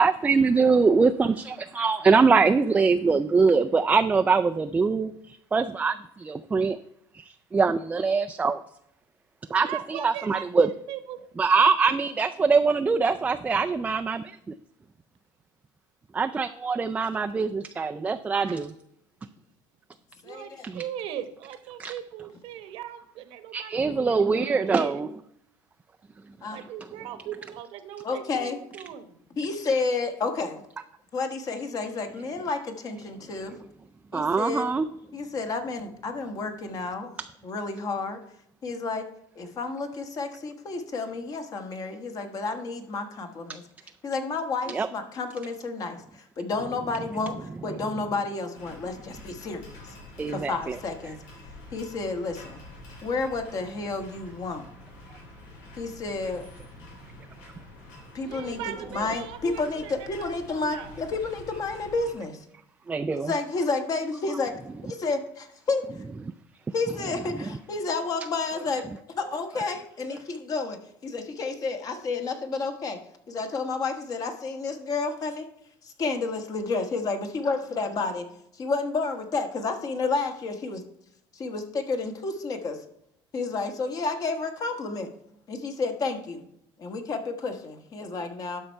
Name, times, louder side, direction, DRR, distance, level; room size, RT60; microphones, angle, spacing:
voice 1, 0.0-6.8 7.1-8.6 9.5-10.7 11.3-14.4 16.1-18.7 20.6-20.9 21.8-21.9 23.5-25.1 26.6-26.7 32.1-32.3 34.1-34.9 44.7-44.9 46.5-48.1 50.2-51.1 58.8-59.2 62.9-63.4 64.3-64.9 65.9-66.3 66.7-67.6 68.5-69.0 69.2-69.8 70.1-70.2, right 4 dB, 15° right, 8 dB, 0.3 m, -24 dB
voice 2, 9.6-11.2 18.4-18.6 19.2-19.3 20.2-25.0 26.5-29.2 58.2-60.9, right 11 dB, 70° right, 10 dB, 1.0 m, -39 dB
voice 3, 20.2-20.7 26.4-26.6 28.0-28.6 29.4-30.6 31.1-33.5 34.1-34.7 35.1-37.1 37.4-38.2 38.6-39.0 39.3-43.6 44.0-49.8 50.3-51.2 51.7-52.6 53.0-54.7 55.8-56.5 58.1-58.6 58.9-62.4 63.1-64.5 64.8-65.8 66.7-68.8 69.2-73.0 73.3-75.5 75.8-78.3 78.5-80.8 81.3-82.8 83.3-85.1 85.5-86.4 86.8-88.6, left 3 dB, 40° left, 6 dB, 1.4 m, -30 dB
sound 1, 48.5-62.1, left 1 dB, 90° left, 3.2 m, -47 dB
12.0 x 5.3 x 4.5 m, 0.76 s
cardioid pair, 120°, 10 cm